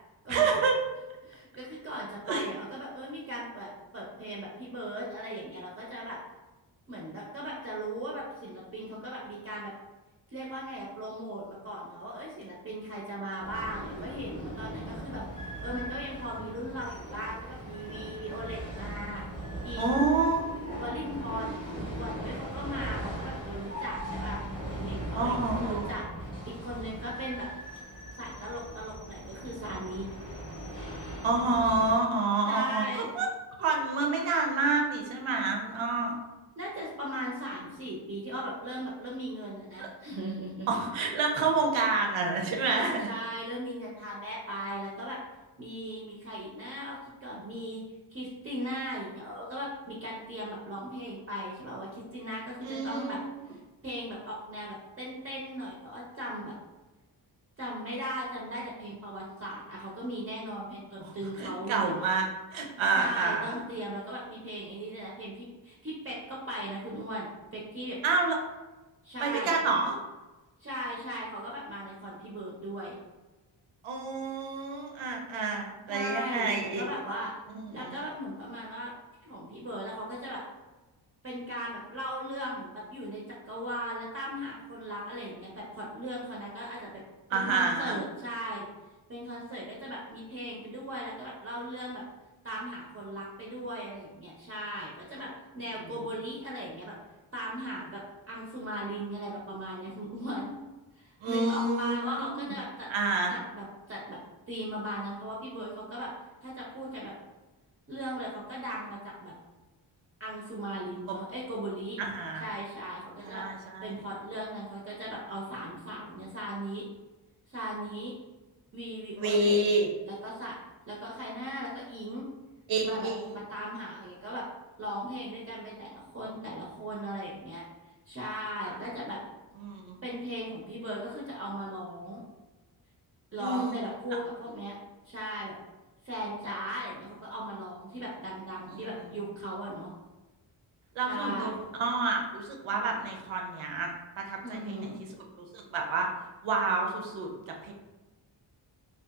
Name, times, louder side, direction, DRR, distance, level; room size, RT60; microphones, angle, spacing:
voice 1, 0.3-0.8 2.3-2.5 19.8-20.5 25.2-25.9 31.2-33.3 33.6-36.1 39.8-39.9 40.7-43.0 52.6-53.3 61.4-63.6 68.0-68.4 69.2-70.0 73.8-76.8 77.7-77.9 87.3-88.0 101.2-102.0 102.5-102.6 102.9-103.3 112.0-112.5 113.2-113.9 119.2-119.9 122.7-123.4 128.6-128.8 129.6-130.0 133.4-133.7 138.7-138.8 141.0-141.5 141.8-145.1 145.4-146.1 146.4-147.3 147.6-147.7, right 3 dB, 85° right, 2 dB, 0.6 m, -28 dB
voice 2, 1.2-6.2 6.9-9.7 10.3-19.3 19.6-20.1 20.8-27.5 28.2-30.1 32.4-33.1 36.6-40.7 42.6-45.2 45.6-47.8 48.1-53.2 53.5-53.6 53.8-56.6 57.6-61.9 62.9-68.0 69.0-69.6 70.6-72.9 75.9-77.3 77.7-78.9 79.2-80.4 81.2-87.0 87.3-88.7 89.1-92.0 92.4-96.9 97.3-98.0 98.3-100.5 101.0-102.9 103.3-104.2 104.5-106.1 106.4-107.1 107.9-109.3 110.2-112.0 112.4-116.8 117.5-118.1 118.7-119.6 120.1-120.6 120.9-122.3 122.8-124.4 124.8-127.6 128.1-129.2 130.0-132.2 133.3-134.7 135.0-135.5 136.0-139.9 141.1-141.6 144.4-145.0, equal, 30° right, -4 dB, 0.4 m, -38 dB
sound 1, 13.4-32.0, right 1 dB, 10° left, 0.6 m, -39 dB
2.7 x 2.3 x 2.3 m, 1.1 s
wide cardioid pair, 135°, 46 cm